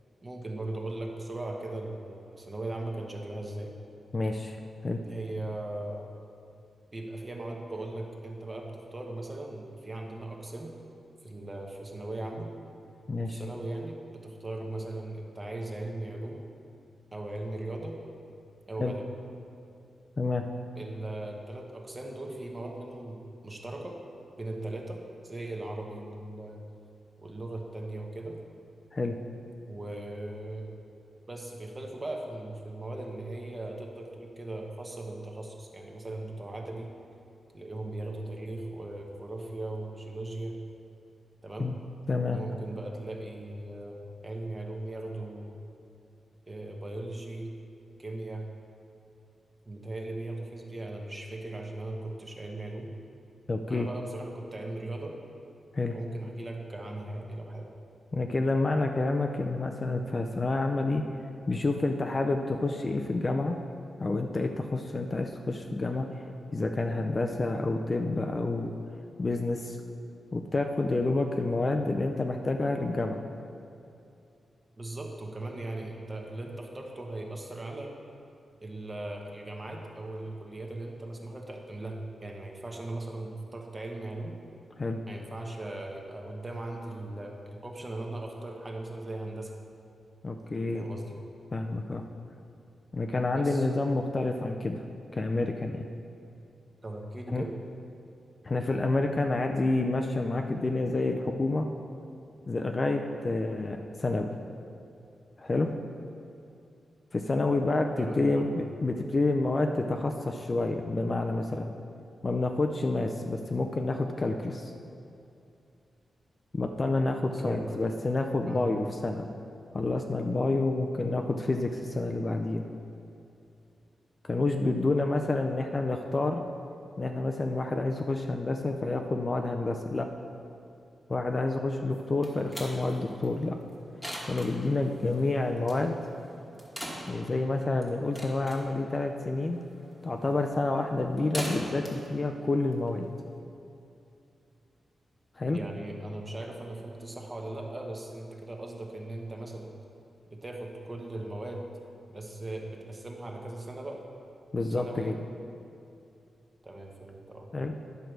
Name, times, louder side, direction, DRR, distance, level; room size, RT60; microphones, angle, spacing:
voice 1, 0.2-3.7 5.0-6.1 6.9-10.7 11.2-12.5 13.2-16.4 17.1-18.0 18.7-19.1 20.8-24.0 24.4-26.6 27.2-28.4 29.7-30.7 31.3-36.9 37.5-40.5 41.4-41.7 42.3-45.6 46.5-47.5 48.0-48.4 49.6-52.9 53.7-55.1 55.9-57.7 74.8-77.9 78.6-84.4 85.1-89.5 90.7-91.2 93.3-93.7 96.8-97.6 108.0-108.6 117.4-117.8 118.5-118.8 145.5-149.7 150.3-151.6 152.1-154.0 154.8-155.2 156.6-157.5, right 2 dB, 20° right, 1 dB, 0.9 m, -38 dB
voice 2, 4.1-4.6 4.8-5.0 13.1-13.4 18.8-18.9 20.2-20.4 28.9-29.1 41.6-41.7 42.1-42.4 53.5-53.9 55.7-55.9 58.1-61.0 61.5-63.6 64.0-66.2 66.5-68.7 69.2-69.8 70.3-73.2 84.8-85.0 90.2-90.8 91.5-92.0 92.9-94.8 95.1-95.9 97.3-97.4 98.4-101.7 102.5-104.3 105.4-105.7 107.1-111.7 112.2-114.7 116.5-119.3 119.7-122.6 124.2-126.4 127.0-130.1 131.1-133.6 134.3-135.9 137.1-139.6 140.0-143.1 145.4-145.6 154.5-155.2 157.5-157.7, left 2 dB, 25° left, 4 dB, 0.4 m, -28 dB
sound 1, 131.9-143.4, equal, ahead, 1.3 m, -42 dB
10.5 x 4.6 x 6.5 m, 2.6 s
wide cardioid pair, 165°, 0 cm